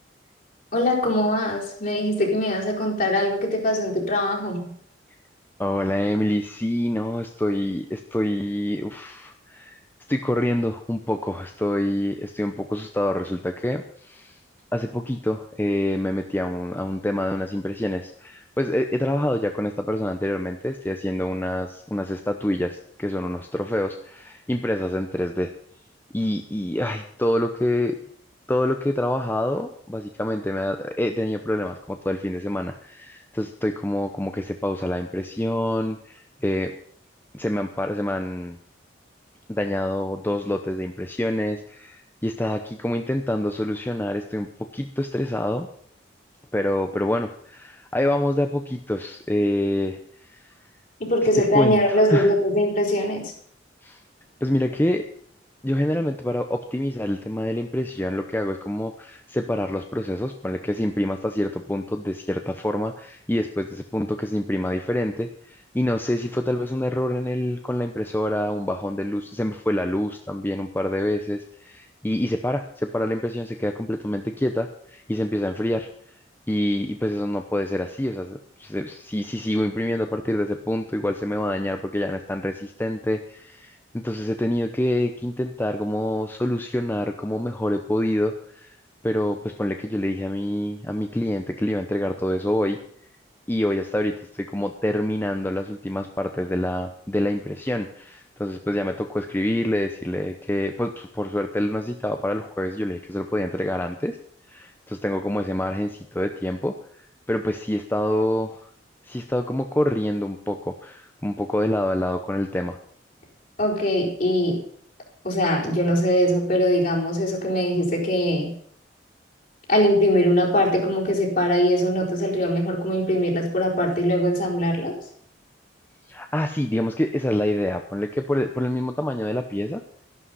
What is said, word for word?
Hola, ¿cómo vas? Me dijiste que me ibas a contar algo que te pasó en tu trabajo. Hola Emily, sí, no, estoy, estoy, uf, estoy corriendo un poco, estoy, estoy un poco asustado. Resulta que hace poquito eh, me metí a un, a un tema de unas impresiones. Pues he, he trabajado ya con esta persona anteriormente, estoy haciendo unas, unas estatuillas que son unos trofeos impresas en tres D. Y, y ay, todo lo que, todo lo que he trabajado, básicamente me ha- he tenido problemas como todo el fin de semana. Entonces estoy como, como que se pausa la impresión, eh, se me han, par- se me han dañado dos lotes de impresiones y estaba aquí como intentando solucionar. Estoy un poquito estresado, pero, pero bueno, ahí vamos de a poquitos. Eh, ¿Y por ¿qué qué se te te cuento? dañaron los dos lotes de impresiones? Pues mira que yo generalmente para optimizar el tema de la impresión lo que hago es como separar los procesos, ponerle que se imprima hasta cierto punto de cierta forma y después de ese punto que se imprima diferente. Y no sé si fue tal vez un error en el, con la impresora, un bajón de luz, se me fue la luz también un par de veces y, y se para, se para la impresión, se queda completamente quieta y se empieza a enfriar. Y, y pues eso no puede ser así, o sea, se- si, si sigo imprimiendo a partir de ese punto igual se me va a dañar porque ya no es tan resistente. Entonces he tenido que, que intentar como solucionar como mejor he podido, pero pues ponle que yo le dije a mi, a mi cliente que le iba a entregar todo eso hoy y hoy hasta ahorita estoy como terminando las últimas partes de la, de la impresión. Entonces pues ya me tocó escribirle, decirle que pues por suerte él lo necesitaba para el jueves, yo le dije que se lo podía entregar antes, entonces tengo como ese margencito de tiempo, pero pues sí he estado, sí he estado como corriendo un poco, un poco de lado a lado con el tema. Ok, y, o sea, yo no sé de eso, pero digamos eso que me dijiste que al imprimir una parte como que se para y eso no te saldría mejor como imprimirlas por aparte y luego ensamblarlas. Ah, sí, digamos que esa es la idea. Ponle que por el, por el mismo tamaño de la pieza,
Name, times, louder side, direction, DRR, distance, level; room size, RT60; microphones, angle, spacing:
voice 1, 0.7-4.7 51.0-53.3 113.6-114.6 115.2-118.5 119.7-125.0, equal, 50° left, -3 dB, 4.5 m, -22 dB
voice 2, 5.6-9.8 10.1-14.4 14.7-25.5 26.1-28.0 28.5-36.7 37.3-38.6 39.5-45.7 46.5-50.0 50.4-50.5 51.5-52.3 53.8-54.0 54.4-55.1 55.6-75.9 76.5-88.7 89.0-92.8 93.5-104.2 104.5-108.6 109.0-112.8 126.1-129.8, left 1 dB, 10° left, 5 dB, 0.7 m, -26 dB
13.0 x 11.5 x 5.6 m, 0.63 s
head